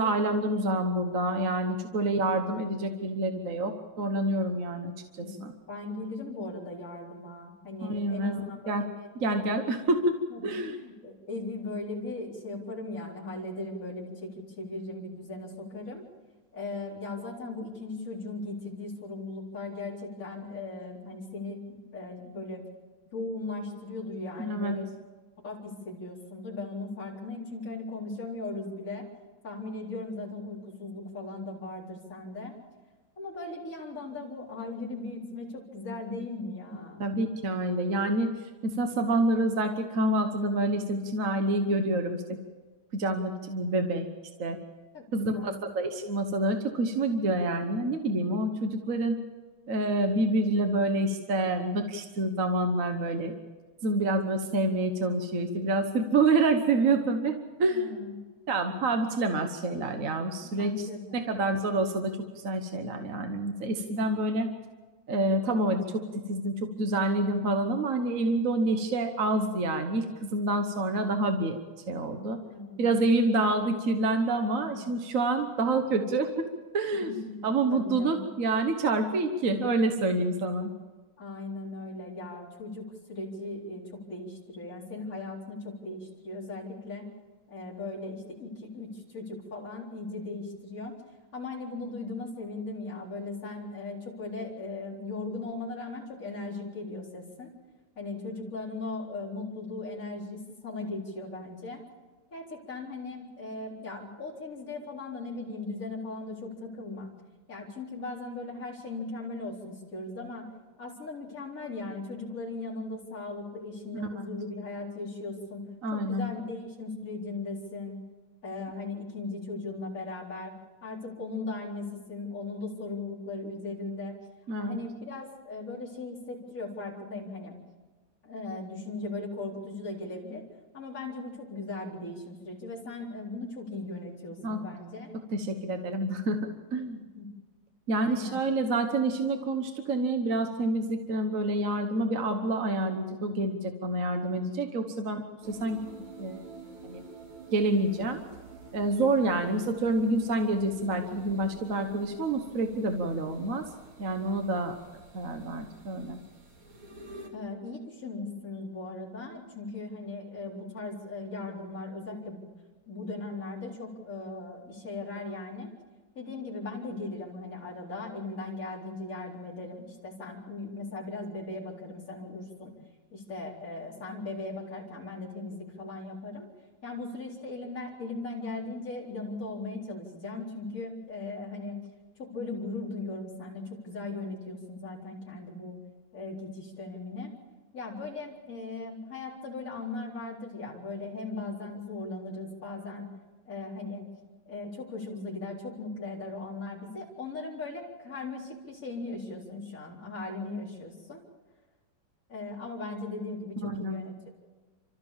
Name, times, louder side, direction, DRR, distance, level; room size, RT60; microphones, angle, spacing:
voice 1, 0.0-4.9 5.2-5.5 7.8-8.4 8.7-8.8 9.2-10.2 10.4-10.8 24.4-24.8 37.0-42.4 42.9-44.1 44.4-44.6 45.1-49.2 49.7-53.3 53.8-57.9 58.5-60.9 61.1-64.5 65.1-66.0 66.3-71.6 71.9-72.4 72.8-76.5 76.7-77.1 77.4-80.7 115.8-116.3 124.5-124.8 134.4-134.6 135.3-136.4 136.7-137.0 137.9-145.8 146.2-147.0 147.5-148.2 148.7-153.6 154.0-154.8 155.1-156.2 203.7-204.0, right 2 dB, 45° right, 6 dB, 1.3 m, -28 dB
voice 2, 1.9-2.3 5.2-9.1 10.3-16.0 16.5-22.6 23.1-24.9 25.4-29.1 29.4-32.6 33.2-37.1 44.9-45.6 57.7-58.2 60.4-61.5 72.5-72.9 73.4-73.5 74.6-74.9 77.0-77.4 77.7-78.3 81.2-87.1 87.5-91.0 91.3-97.5 98.0-101.8 102.3-107.1 107.5-110.5 110.8-118.0 118.4-120.5 120.8-124.2 124.6-127.6 128.2-130.4 130.7-135.1 137.2-137.3 137.9-138.4 157.3-162.5 162.9-165.7 166.1-172.7 173.1-176.5 176.8-181.9 182.2-185.8 186.1-187.3 187.7-193.1 193.4-194.1 194.5-201.2 202.3-204.3, left 3 dB, 40° left, -6 dB, 4.3 m, -38 dB
sound 1, 145.4-157.3, right 3 dB, 75° right, 3.3 m, -48 dB
30.0 x 13.5 x 7.3 m, 1.3 s
omnidirectional pair, 2.4 m